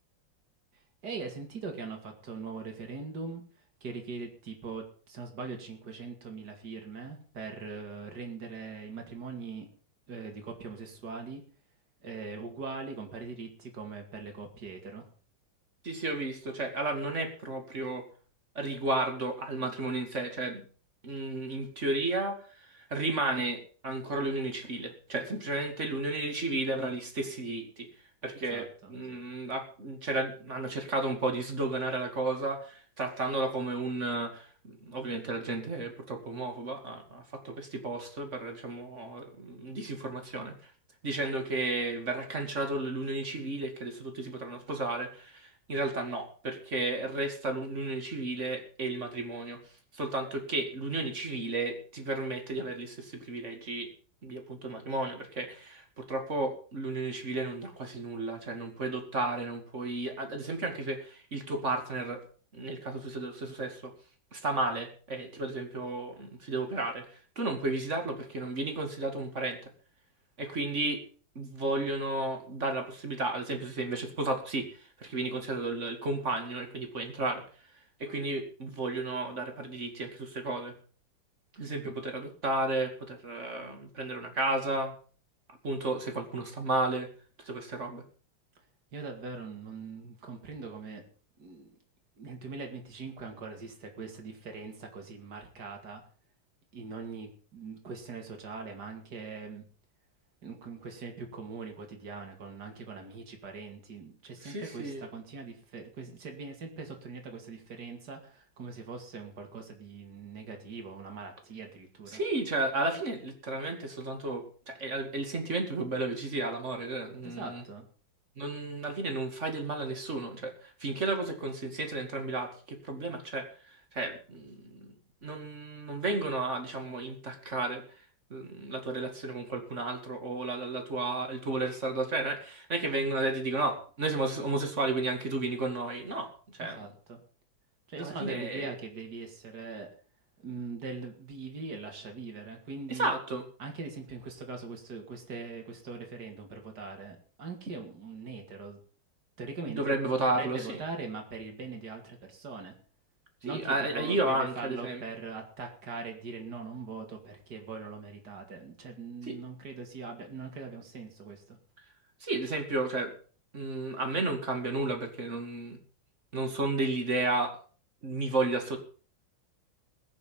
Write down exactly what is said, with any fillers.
Ehi, hai sentito che hanno fatto un nuovo referendum che richiede tipo, se non sbaglio, cinquecentomila firme per eh, rendere i matrimoni eh, di coppie omosessuali eh, uguali, con pari diritti come per le coppie etero? Sì, sì, ho visto, cioè, allora non è proprio riguardo al matrimonio in sé, cioè, mh, in teoria rimane ancora l'unione civile, cioè, semplicemente l'unione civile avrà gli stessi diritti, perché Esatto, sì. mh, ha- c'era- hanno cercato un po' di sdoganare la cosa, trattandola come un... Ovviamente la gente è purtroppo omofoba, ha, ha fatto questi post per, diciamo, disinformazione, dicendo che verrà cancellato l'unione civile e che adesso tutti si potranno sposare. In realtà no, perché resta l'unione civile e il matrimonio, soltanto che l'unione civile ti permette di avere gli stessi privilegi di appunto il matrimonio, perché purtroppo l'unione civile non dà quasi nulla, cioè non puoi adottare, non puoi... Ad esempio anche se il tuo partner, nel caso tu sia dello stesso sesso, sta male, e tipo ad esempio si deve operare, tu non puoi visitarlo perché non vieni considerato un parente. E quindi vogliono dare la possibilità, ad esempio se sei invece sposato, sì, perché vieni considerato il, il compagno e quindi puoi entrare. E quindi vogliono dare pari diritti anche su queste cose. Ad esempio poter adottare, poter eh, prendere una casa, appunto se qualcuno sta male, tutte queste robe. Io davvero non comprendo come mh, nel duemilaventicinque ancora esiste questa differenza così marcata in ogni mh, questione sociale, ma anche in in questioni più comuni, quotidiane, con- anche con amici, parenti. C'è Sì, sempre questa sì. continua differenza, cioè viene sempre sottolineata questa differenza come se fosse un qualcosa di negativo, una malattia addirittura. Sì, cioè, alla fine letteralmente è soltanto... Cioè, è, è il sentimento più bello che ci sia, l'amore. Cioè, mm, Esatto. non- alla fine non fai del male a nessuno. Cioè, finché la cosa è consenziente da entrambi i lati, che problema c'è? Cioè, mm, non, non vengono a, diciamo, intaccare mm, la tua relazione con qualcun altro o la, la- la tua, il tuo voler stare da te. Non è non è che vengono e ti dicono, no, noi siamo omosessuali, quindi anche tu vieni con noi. No, cioè, Esatto. Cioè io alla sono dell'idea fine... che devi essere mh, del vivi e lascia vivere, quindi Esatto. anche ad esempio in questo caso questo, queste- questo referendum per votare, anche un, un etero Dovrebbe teoricamente votarlo, dovrebbe sì. votare ma per il bene di altre persone, non Sì, eh, tipo io deve anche, ad farlo esempio. per attaccare e dire no, non voto perché voi non lo meritate. Cioè, mh, Sì, non credo sia, abbia, non credo abbia un senso questo. sì, ad esempio, cioè, mh, a me non cambia nulla perché non, non sono dell'idea mi voglia so-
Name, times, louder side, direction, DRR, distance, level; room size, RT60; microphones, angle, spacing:
voice 1, 1.0-3.4 3.8-9.7 10.1-11.4 12.0-15.1 28.5-29.2 81.5-81.9 88.9-91.0 91.4-91.7 92.2-96.0 96.7-99.6 100.4-112.2 117.2-117.9 136.6-137.2 137.9-139.9 140.4-143.1 143.6-148.8 149.4-150.0 150.3-152.7 153.4-161.6, right 4 dB, 60° right, 3 dB, 3.0 m, -41 dB
voice 2, 15.8-18.1 18.5-20.6 21.0-27.9 28.2-40.7 41.0-49.6 49.9-53.9 54.2-62.2 62.5-63.9 64.3-69.7 70.4-71.0 71.3-77.4 78.0-80.8 81.6-84.9 85.6-87.1 87.4-88.0 104.4-105.0 112.1-117.6 118.4-124.9 125.2-128.0 128.3-136.9 138.0-138.7 142.9-143.4 149.7-150.8 153.5-155.0 159.2-159.4 162.2-163.1 163.5-165.8 166.3-167.6 168.0-168.8, right 2 dB, 40° right, 5 dB, 2.7 m, -33 dB
21.0 x 7.0 x 5.6 m, 0.41 s
omnidirectional pair, 2.1 m